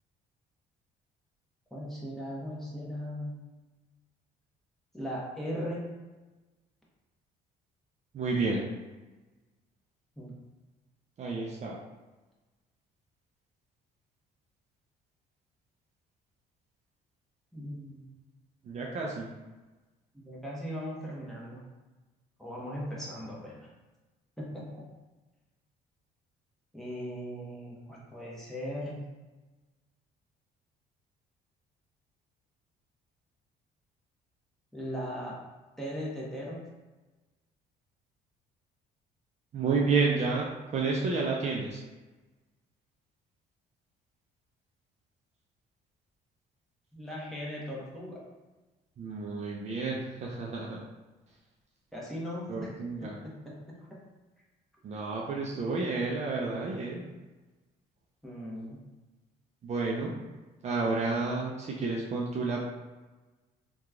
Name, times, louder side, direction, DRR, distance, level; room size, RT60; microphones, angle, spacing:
voice 1, 1.7-3.4 4.9-5.9 10.2-10.4 17.5-18.1 20.2-21.6 22.4-23.7 24.4-24.8 26.7-29.0 34.7-35.4 35.8-36.6 46.9-48.2 51.9-52.8 53.2-53.7 54.9-55.0 58.2-58.8, equal, ahead, -6 dB, 1.0 m, -38 dB
voice 2, 8.1-8.6 11.2-11.8 18.6-19.3 39.5-41.8 49.0-50.8 52.5-53.2 54.8-57.0 59.6-60.1 60.6-62.6, right 4 dB, 40° right, -2 dB, 0.5 m, -30 dB
2.9 x 2.3 x 3.6 m, 1.2 s
cardioid pair, 110°, 17 cm